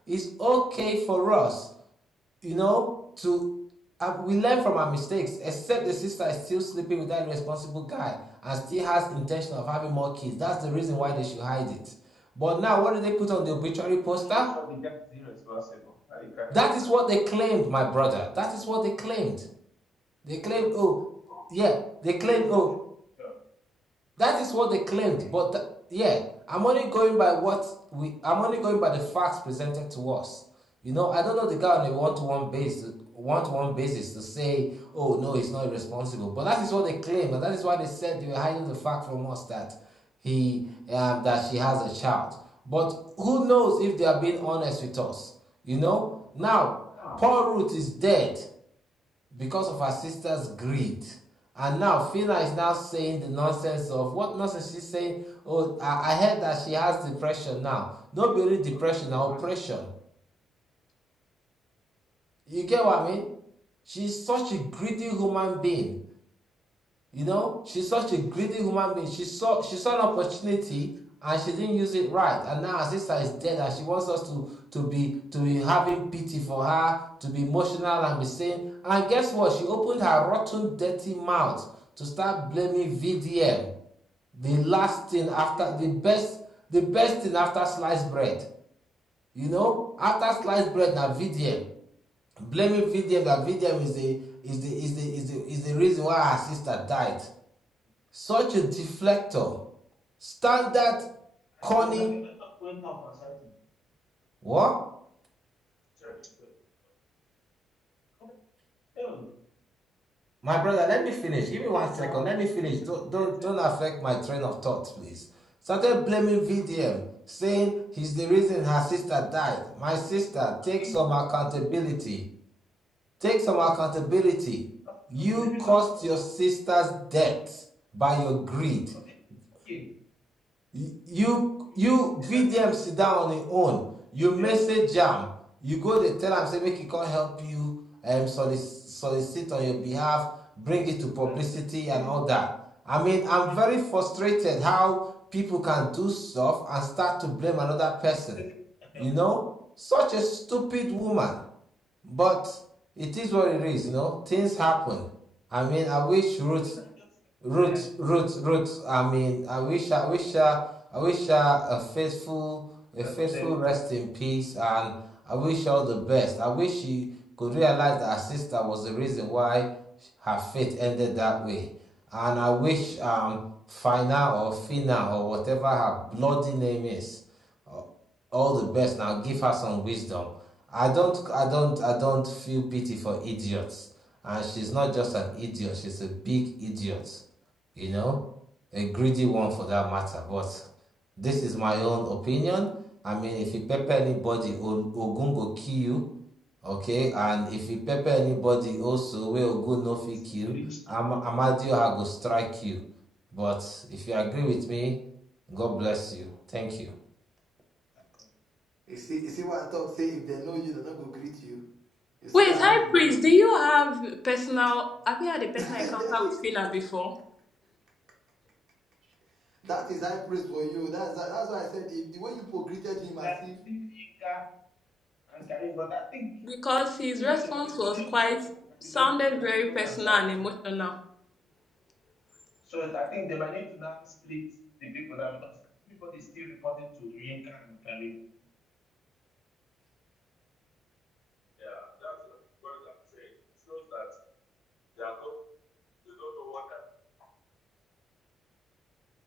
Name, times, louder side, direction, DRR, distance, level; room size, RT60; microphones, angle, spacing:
voice 1, 0.1-1.7 2.4-2.9 3.2-3.4 4.0-8.2 8.4-11.8 12.4-14.5 16.5-19.5 20.2-20.9 21.5-21.8 22.0-22.7 24.2-25.6 25.9-26.2 26.5-30.4 30.8-39.7 40.2-40.6 40.9-42.3 42.7-45.3 45.7-46.0 46.3-46.7 47.2-48.5 49.3-51.2 51.6-55.2 55.4-57.9 58.1-59.9 62.5-63.3 63.9-65.9 67.1-70.9 71.2-74.4 74.7-78.6 78.8-81.6 82.0-83.7 84.4-86.3 86.7-88.4 89.3-91.6 92.4-94.1 94.4-97.3 98.1-99.6 100.2-101.0 101.6-102.1 104.4-104.8 110.4-115.2 115.7-117.0 117.3-122.2 123.2-124.6 125.1-127.6 127.9-128.8 130.7-131.4 131.8-133.8 134.1-135.3 135.6-137.7 138.0-140.2 140.6-142.5 142.9-145.0 145.3-148.4 149.0-149.4 149.8-151.4 152.0-152.6 153.0-155.1 155.5-156.8 157.4-160.6 160.9-162.6 162.9-164.9 165.3-167.1 167.4-169.7 170.2-171.7 172.1-173.4 173.7-177.2 177.7-177.8 178.3-180.3 180.7-183.9 184.2-187.2 187.8-188.2 188.7-190.6 191.2-192.7 193.0-196.0 196.6-200.5 200.9-202.8 203.3-204.9 205.5-206.3 206.5-206.9, right 1 dB, 35° right, 2 dB, 0.6 m, -26 dB
voice 2, 14.1-16.6 21.3-21.5 22.2-22.4 23.2-23.4 46.4-46.5 47.0-47.2 59.0-59.4 85.6-85.8 101.6-103.4 106.0-106.5 108.9-109.2 111.7-112.6 113.0-113.5 120.4-120.5 120.8-120.9 124.9-125.7 128.9-129.0 129.7-129.9 131.9-132.0 132.3-132.4 134.2-134.6 141.2-141.4 141.9-142.1 143.4-143.7 147.6-147.7 148.4-148.5 148.9-149.1 156.6-157.0 157.5-157.9 163.0-163.6 200.4-200.8 212.6-213.2 223.2-223.4 223.7-224.4 225.3-226.3 227.1-228.1 228.8-230.2 232.7-234.4 234.8-235.5 235.8-238.1 241.6-242.2 242.6-243.3 243.7-244.1 245.0-245.3 246.1-246.8, left 2 dB, 75° left, 1 dB, 0.6 m, -39 dB
voice 3, 208.9-211.6 212.2-212.7 215.6-216.6 219.6-223.6, right 3 dB, 70° right, -1 dB, 0.7 m, -34 dB
voice 4, 212.3-217.1 226.5-228.4 228.8-230.9, left 3 dB, 30° left, 6 dB, 0.4 m, -25 dB
2.4 x 2.1 x 2.7 m, 0.67 s
cardioid pair, 90°, 0 cm